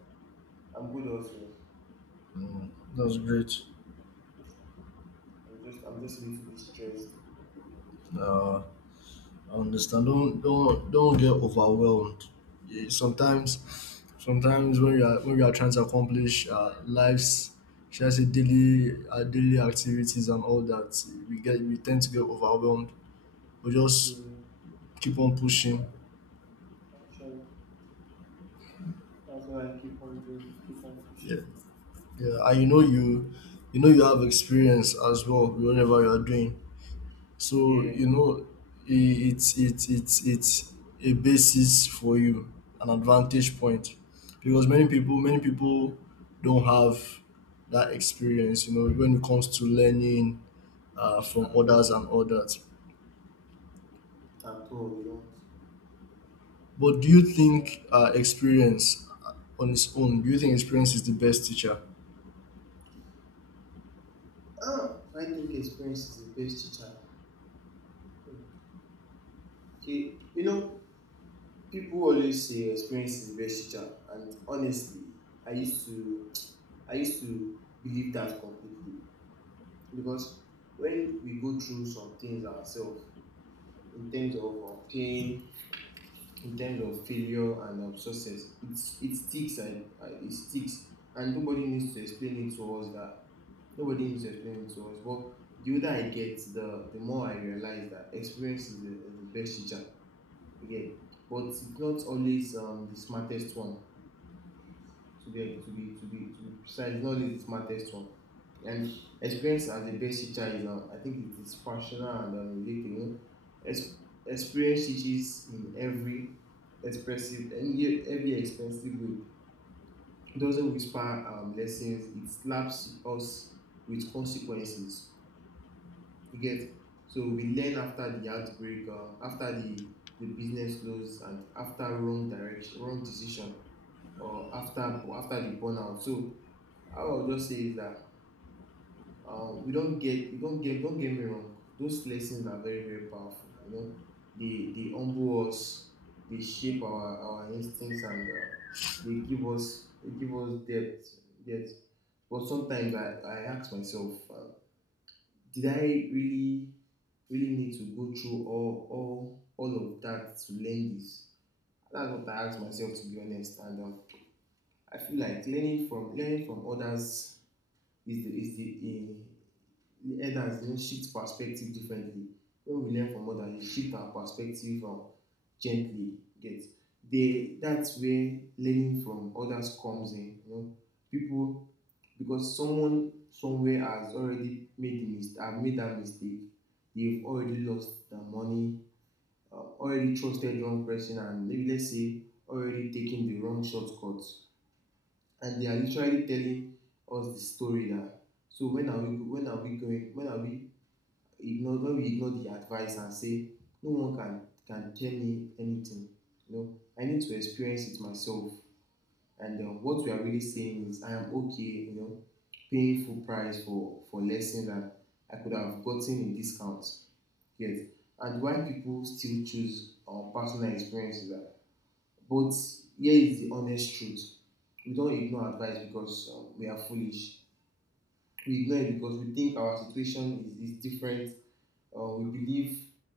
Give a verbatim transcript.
I'm good also. Mm, that's great. I'm just I'm just a little bit stressed. Uh, I understand. Don't don't don't get overwhelmed. Yeah, Sometimes, sometimes when you are when you are trying to accomplish uh, life's, should I say, daily uh, daily activities and all that, we get we tend to get overwhelmed. We just Mm, keep on pushing. actually, that's what I keep on doing. Keep on Yeah, pushing. yeah. And you know you, you know you have experience as well. Whatever you are doing, so Yeah. you know i- it's it's it's it's a basis for you, an advantage point, because many people many people don't have that experience, you know, when it comes to learning uh, from At others all. and all that. At all, they don't. But do you think uh, experience uh, on its own, do you think experience is the best teacher? Ah, I think experience is the best teacher. Okay, you know, people always say experience is the best teacher, and honestly, I used to, I used to believe that completely because when we go through some things ourselves, in terms of um, pain, in terms of failure and um, success, it's it sticks and uh, it sticks, and nobody needs to explain it to us that nobody needs to explain it to us. But the older I get, the the more I realize that experience is the, is the best teacher. Again, but it's not always um, the smartest one. To be to be to be to be precise, it's not always the smartest one. And experience as the best teacher is, uh, I think it is personal and um, relatable. Ex- experience teaches in every expressive and ye- every expensive way. It doesn't whisper um, lessons, it slaps us with consequences. You get, so we learn after the outbreak, um, after the the business close, and after wrong direction, wrong decision, or after after the burnout. So I will just say is that uh, we don't get, you don't get, don't get me wrong. Those lessons are very very powerful. You know, they they humble us, they shape our our instincts, and uh, they give us they give us depth. Yes, but sometimes I I ask myself, uh, did I really really need to go through all all all of that to learn this? That's what I ask myself, to be honest. And um, I feel like learning from learning from others is the is the the elders, you know, shift perspective differently. When we learn from others, it shift our perspective um, gently. Get they that's where learning from others comes in. You know, people, because someone somewhere has already made the mistake, have made that mistake. They've already lost their money, uh, already trusted the wrong person, and maybe let's say already taken the wrong shortcuts, and they are literally telling us the story that, so when are we when are we going when are we ignore when we ignore the advice and say no one can can tell me anything. You know, I need to experience it myself. And um, what we are really saying is I am okay, you know, paying full price for for lessons that I could have gotten in discounts. Yes. And why people still choose um, personal experiences that, but here is the honest truth. We don't ignore advice because um, we are foolish. We ignore it because we think our situation is, is different. Uh, we believe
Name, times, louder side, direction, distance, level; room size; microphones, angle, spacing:
voice 1, 0.7-1.5 5.5-7.0 24.0-24.4 27.2-27.4 29.3-31.3 37.6-38.0 44.9-45.0 51.2-51.9 54.4-55.2 57.6-57.7 64.6-66.9 68.3-68.4 69.8-70.1 70.3-70.7 71.7-75.1 75.5-76.4 76.9-77.5 77.8-79.0 79.9-80.3 80.8-82.9 83.9-85.8 86.4-90.8 91.1-93.1 93.8-95.2 95.6-99.8 100.6-100.9 101.3-103.7 105.3-108.0 108.6-113.1 113.6-113.9 114.3-116.2 116.8-119.2 120.3-123.4 123.9-125.0 126.3-126.6 127.1-129.8 130.2-133.5 134.2-136.2 136.9-137.9 139.2-141.5 141.8-143.9 144.3-145.8 146.3-148.5 149.0-151.1 151.4-151.6 152.3-154.5 155.5-156.7 157.3-159.3 159.6-161.2 161.9-164.2 164.9-167.3 168.1-169.3 170.0-172.2 172.7-175.0 175.6-176.1 176.4-176.6 177.0-180.6 181.1-181.5 182.2-183.1 183.3-186.4 186.9-188.8 189.5-192.2 192.5-194.3 195.4-196.7 197.1-198.1 198.5-200.6 201.4-203.4 203.8-204.4 204.7-206.0 206.5-206.7 207.0-208.5 209.4-212.1 212.7-214.9 215.3-217.0 217.6-217.8 218.2-221.4 222.3-224.3 224.8-227.3 228.5-231.3 231.9-232.8, equal, 15° right, 5.7 m, -34 dB
voice 2, 2.3-3.6 8.1-8.6 9.5-12.1 12.6-14.0 14.3-17.5 17.9-22.9 23.6-24.1 25.0-25.9 28.8-28.9 31.2-31.4 32.2-33.3 33.7-36.5 37.4-38.5 38.9-40.6 41.0-42.4 42.8-43.9 44.4-46.0 46.4-47.2 47.7-50.4 51.0-52.6 56.8-59.0 59.2-59.3 59.6-61.8 148.0-149.0, left 5 dB, 70° left, 0.6 m, -24 dB
28.0 x 14.0 x 2.3 m
head